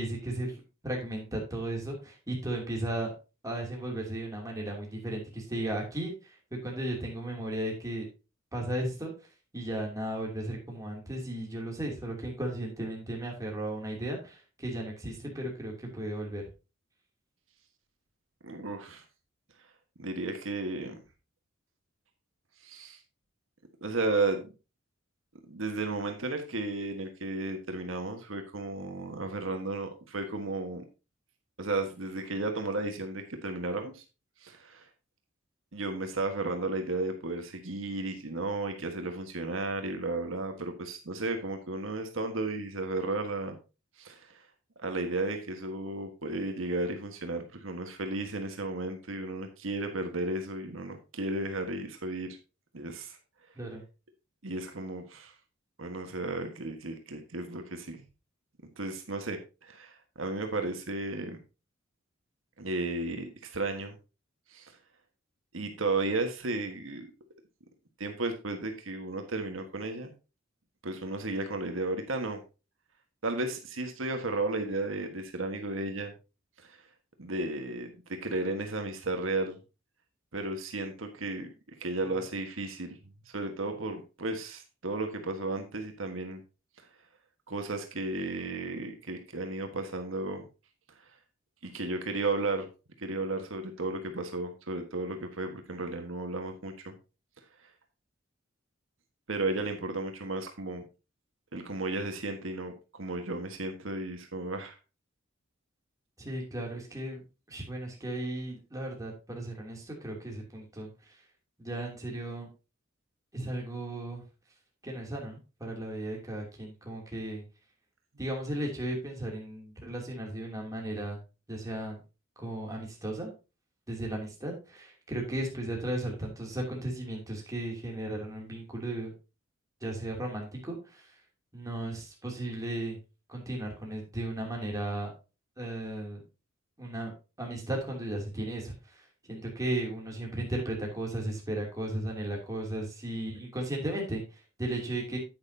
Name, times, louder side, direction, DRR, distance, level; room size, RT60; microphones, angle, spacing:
voice 1, 0.0-3.1 3.4-8.1 8.5-9.1 9.5-16.4 53.5-53.8 106.2-111.2 111.6-112.5 113.3-114.2 114.8-117.4 118.2-121.2 121.5-122.0 122.4-123.3 123.9-129.1 129.8-131.1 131.5-133.0 133.3-135.1 135.6-136.2 136.8-137.1 137.4-145.2, right 1 dB, 15° right, -1 dB, 2.9 m, -35 dB
voice 2, 18.4-19.0 19.6-19.7 20.0-21.0 22.6-23.0 23.8-24.5 25.5-30.8 31.6-34.0 34.4-34.9 35.7-43.6 44.0-44.5 44.8-52.4 52.7-53.2 54.4-55.3 55.8-58.0 58.8-61.4 62.6-64.0 64.5-64.8 65.5-67.1 68.0-70.1 70.8-72.4 73.2-76.1 76.6-76.9 77.2-79.6 80.3-81.5 81.8-83.0 83.2-86.4 86.8-86.9 87.5-90.5 90.9-91.2 91.6-92.7 93.0-97.0 97.6-97.7 99.3-100.8 101.5-104.8, right 2 dB, 80° right, 5 dB, 1.5 m, -34 dB
9.6 x 9.0 x 2.8 m, 0.30 s
head